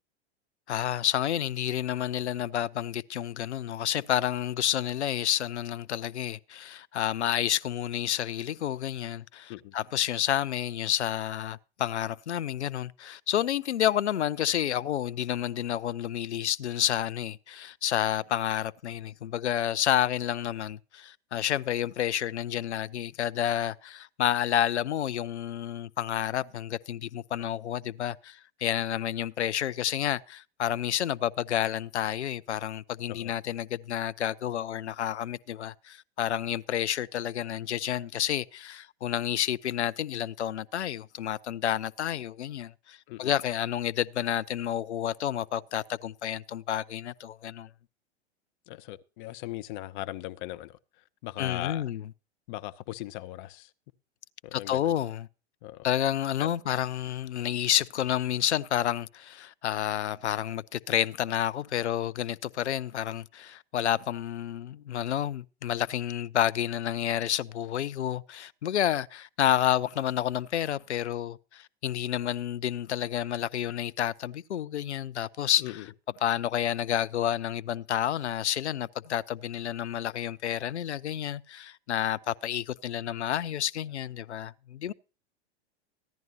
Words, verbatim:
Ah, sa ngayon hindi rin naman nila nababanggit yung gano'n 'no, kasi parang gusto nila is ano lang talaga, eh, ah, maayos ko muna yung sarili ko ganyan. Mm, Tapos yung sa'min, yung sa pangarap namin gano'n. So naiintindihan ko naman kasi ako hindi naman din ako lumilihis dun sa ano, eh, sa pangarap na yun, eh. Kumbaga sa akin lang naman, ah, siyempre yung pressure nandiyan lagi kada maaalala mo yung pangarap hangga't hindi mo pa nakukuha 'di ba, ayan na naman yung pressure kasi nga parang minsan nababagalan tayo, eh, parang 'pag hindi totoo. natin agad nagagawa or nakakamit, 'di ba? Parang yung pressure talaga nandiya diyan kasi unang isipin natin ilang taon na tayo, tumatanda na tayo, ganyan. Mm. Kumbaga kaya anong edad ba natin makukuha 'to, mapagtatagumpayan 'tong bagay na 'to, gano'n. Ah, so so minsan nakakaramdam ka ng ano, baka Mm, baka kapusin sa oras, mga gano'n, totoo. oo. Talagang ano, Pero parang naisip ko na minsan parang Ah, parang magte-trenta na ako pero ganito pa rin parang wala pang ano, malaking bagay na nangyayari sa buhay ko. Kumbaga nakakahawak naman ako ng pera pero hindi naman din talaga malaki yung naitatabi ko, ganyan. Tapos mm, papaano kaya nagagawa ng ibang tao na sila napagtatabi nila ng malaki yung pera nila, ganyan. Napapaikot nila na maayos, ganyan, 'di ba? Hindi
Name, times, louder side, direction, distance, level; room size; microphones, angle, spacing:
voice 1, 0.7-47.7 51.4-52.0 54.5-55.3 55.8-75.8 76.2-84.9, left 11 dB, 80° left, 0.6 m, -30 dB
voice 2, 48.7-50.8 51.2-51.9 52.5-53.7 54.4-54.9 55.6-55.9 56.4-56.5 75.6-75.9, left 16 dB, 45° left, 0.8 m, -39 dB
15.0 x 10.5 x 2.9 m
hypercardioid pair, 100°, 33 cm